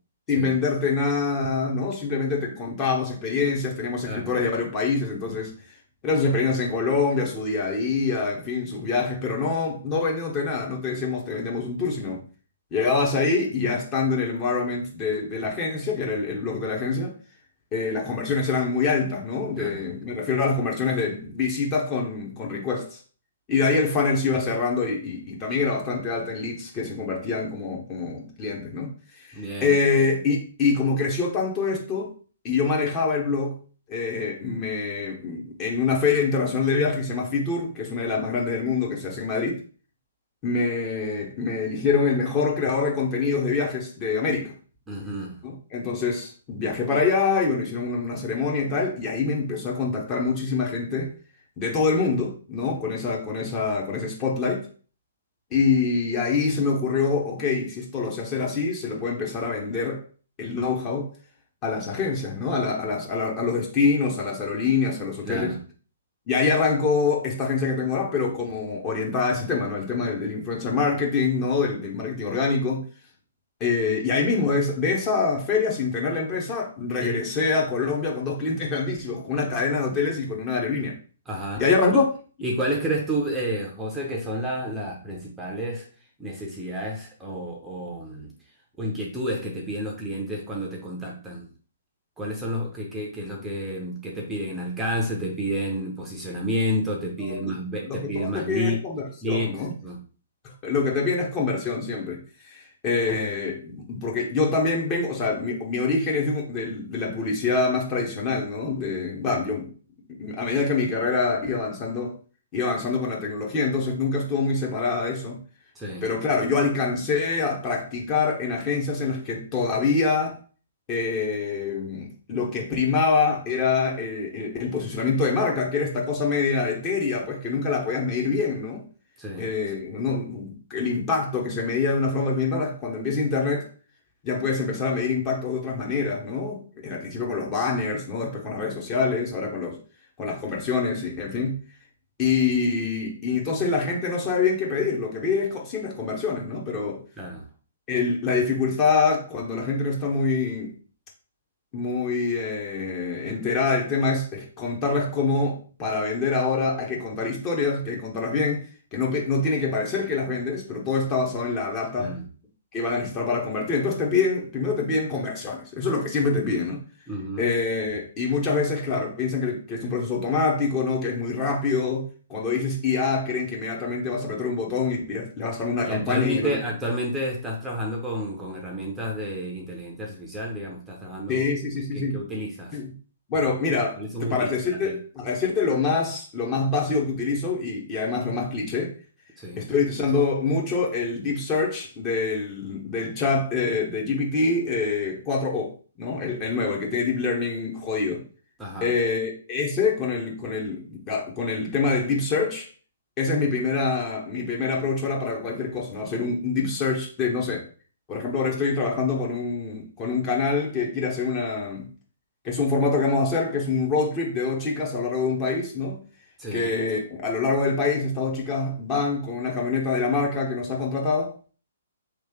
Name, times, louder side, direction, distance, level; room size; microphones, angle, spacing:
voice 1, 0.3-5.5 6.0-12.2 12.7-17.1 17.7-23.0 23.5-32.2 32.4-33.6 33.9-39.6 40.4-44.5 45.4-51.1 51.6-54.7 55.5-60.0 60.4-61.1 61.6-65.6 66.3-72.8 73.6-80.9 81.6-82.1 97.3-97.5 97.9-99.7 100.4-109.7 110.1-112.2 112.5-115.4 116.0-120.4 120.9-128.8 129.4-133.7 134.2-139.8 140.2-141.6 142.2-147.0 147.9-150.7 151.7-162.2 162.7-166.8 167.4-176.6 181.3-182.2 182.7-182.9 183.3-188.9 189.6-198.2 198.8-202.7 203.2-207.6 208.1-211.9 212.4-216.0 216.5-221.3, left 4 dB, 25° left, 1.0 m, -25 dB
voice 2, 29.3-29.8 44.9-45.4 65.2-65.6 77.0-77.2 81.3-81.6 82.4-85.9 86.2-88.3 88.8-91.5 92.2-98.8 99.2-99.5 99.8-100.0 115.7-116.1 129.2-129.5 147.2-147.4 162.0-162.2 167.1-167.5 175.8-181.5 181.9-182.8 184.0-185.0 189.4-189.7 198.6-198.9 216.4-216.7, equal, 10° right, 0.7 m, -30 dB
3.1 x 2.5 x 3.7 m
figure-of-eight pair, 125°, 0 cm